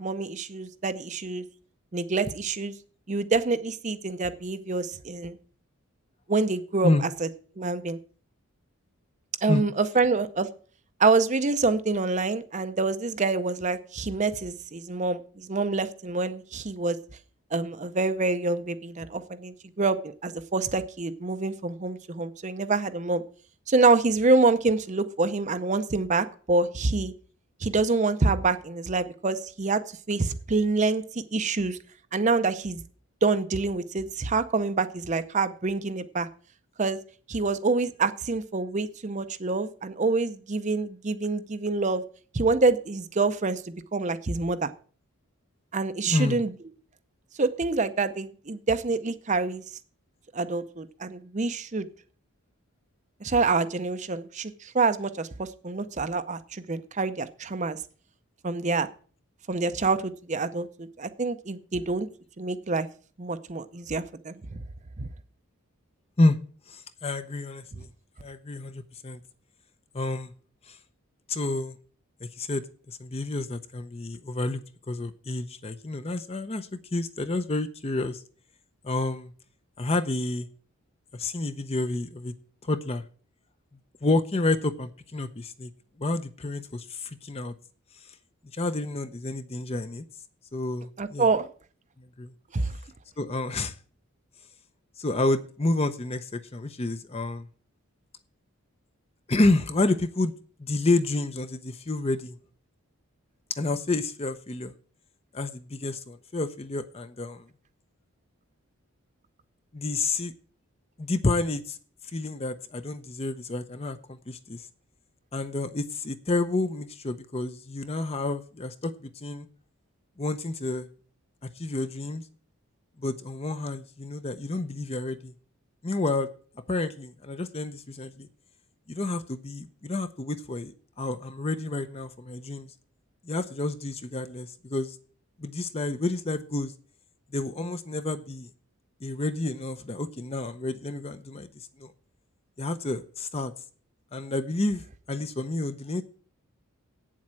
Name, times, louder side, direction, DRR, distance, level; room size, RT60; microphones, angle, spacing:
voice 1, 0.0-1.4 1.9-2.8 3.1-5.4 6.3-6.9 7.2-7.3 7.6-8.0 9.4-10.5 11.0-17.0 17.5-23.2 23.7-27.1 27.6-29.8 30.1-31.8 32.1-32.8 33.2-36.3 36.8-37.0 37.3-42.0 42.3-44.7 45.7-46.5 47.4-49.6 50.3-51.9 53.2-57.8 58.4-58.9 59.5-62.1 62.4-62.9 63.2-64.4 65.0-65.1 91.0-91.5 92.5-92.7, right 3 dB, 35° right, 11 dB, 0.6 m, -26 dB
voice 2, 46.1-46.4 66.2-66.4 66.7-67.9 68.2-69.2 69.9-70.3 70.7-70.8 71.3-71.8 72.2-74.6 74.9-78.2 78.8-79.3 79.8-80.5 81.1-82.3 82.6-83.0 84.0-85.7 86.0-87.5 88.0-88.1 88.5-90.0 90.5-91.3 92.0-92.3 93.2-93.8 95.0-97.5 99.3-100.3 100.6-102.4 103.5-104.7 105.3-107.5 109.7-110.3 111.0-111.8 112.1-114.7 115.3-119.5 120.2-120.9 121.6-122.2 123.0-125.3 125.8-126.3 126.7-128.3 128.9-132.7 133.2-135.0 135.4-136.7 137.3-138.5 139.0-141.5 141.8-141.9 142.6-143.5 144.1-146.0, left 2 dB, 30° left, 11 dB, 0.6 m, -29 dB
8.6 x 7.5 x 7.5 m, 0.43 s
head